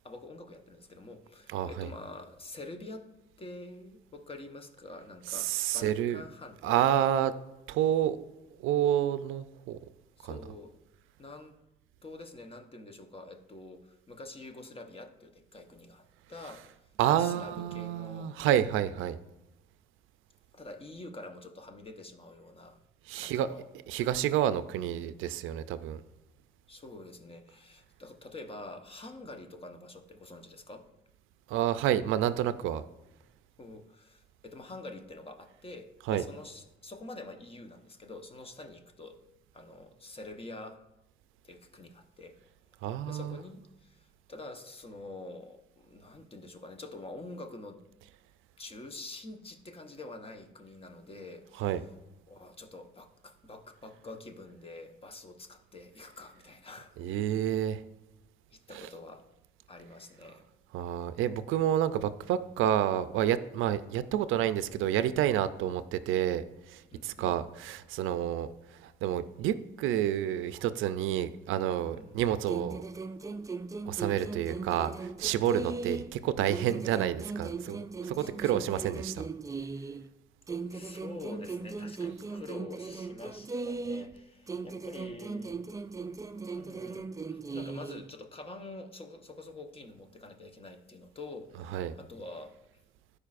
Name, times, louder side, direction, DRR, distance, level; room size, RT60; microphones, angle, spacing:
voice 1, 0.0-3.1 3.4-6.8 10.2-10.8 11.2-11.6 12.0-18.3 20.5-22.8 23.2-23.7 26.7-30.9 33.6-39.2 39.5-40.8 41.4-42.4 43.1-47.8 48.6-51.7 52.3-57.2 58.5-59.3 59.7-60.5 65.6-65.7 66.9-67.3 71.9-72.1 75.6-75.8 78.2-78.5 80.7-85.6 86.6-92.6, left 2 dB, 30° left, 6 dB, 1.0 m, -46 dB
voice 2, 1.5-1.9 5.3-6.2 6.6-7.3 7.7-8.2 8.6-9.8 10.2-10.4 17.0-19.2 23.1-23.5 23.9-26.0 31.5-32.8 36.1-36.2 42.8-43.4 51.6-51.8 57.0-57.8 58.7-58.9 60.7-68.5 68.8-72.8 73.9-79.3 91.7-91.9, right 11 dB, 90° right, 13 dB, 0.4 m, -29 dB
sound 1, 72.5-76.2 76.5-80.1 80.5-84.2 84.5-88.1, right 4 dB, 15° right, 0.4 m, -38 dB
13.0 x 5.0 x 2.5 m, 1.0 s
cardioid pair, 90°, 20 cm